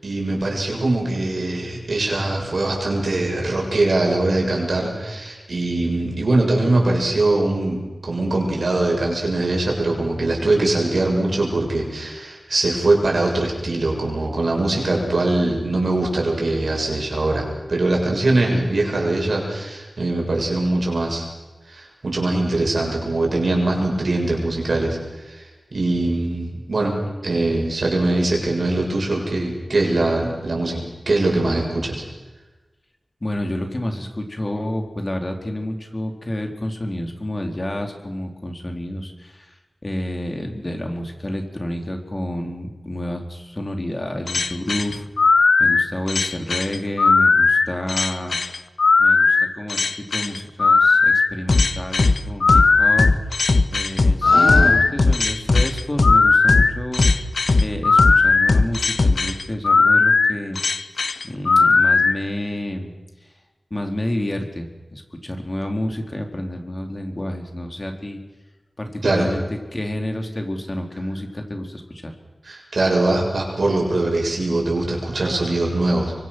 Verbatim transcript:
y me pareció como que ella fue bastante rockera a la hora de cantar. Y, y bueno, también me apareció un, como un compilado de canciones de ella, pero como que las tuve que saltear mucho porque se fue para otro estilo, como con la música actual no me gusta lo que hace ella ahora, pero las canciones viejas de ella eh, me parecieron mucho más, mucho más interesantes, como que tenían más nutrientes musicales. Y bueno, eh, ya que me dices que no es lo tuyo, ¿qué, qué es la, la música? ¿Qué es lo que más escuchas? Bueno, yo lo que más escucho, pues la verdad tiene mucho que ver con sonidos como del jazz, como con sonidos eh, de la música electrónica con nuevas sonoridades, mucho groove. Me gusta pues el reggae, me gusta, me gusta como este tipo de músicas experimentales con hip hop. Eh, sí, digamos que sonidos frescos, me gusta mucho eh, escuchar nueva música, yo creo que es algo de lo que mm, más me, más me divierte, escuchar nueva música y aprender nuevos lenguajes. No sé a ti Claro, particularmente qué géneros te gustan o qué música te gusta escuchar. claro, vas, vas por lo progresivo, te gusta escuchar sonidos nuevos.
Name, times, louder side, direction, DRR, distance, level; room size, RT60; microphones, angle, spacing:
voice 1, 0.0-21.3 21.7-27.0 27.2-30.8 31.1-32.0 54.2-54.8 69.0-69.3 72.4-76.1, right 2 dB, 75° right, 0 dB, 7.1 m, -22 dB
voice 2, 33.2-39.5 39.8-45.1 45.6-48.4 49.0-57.3 57.6-60.6 61.2-62.9 63.7-68.2 68.8-69.4 69.7-72.1, left 1 dB, 40° left, 3 dB, 4.1 m, -29 dB
sound 1, 44.3-62.1, left 4 dB, 85° left, 0.8 m, -17 dB
sound 2, 51.5-51.7 52.0-52.2 52.5-52.7 53.0-53.2 53.5-53.7 54.0-54.2 54.5-54.7 55.0-55.2 55.5-55.7 56.0-56.2 56.5-56.7 57.0-57.2 57.5-57.7 58.0-58.2 58.5-58.7 59.0-59.2, left 3 dB, 70° left, 1.5 m, -16 dB
25.5 x 23.5 x 6.3 m, 1.2 s
cardioid pair, 45°, 0 cm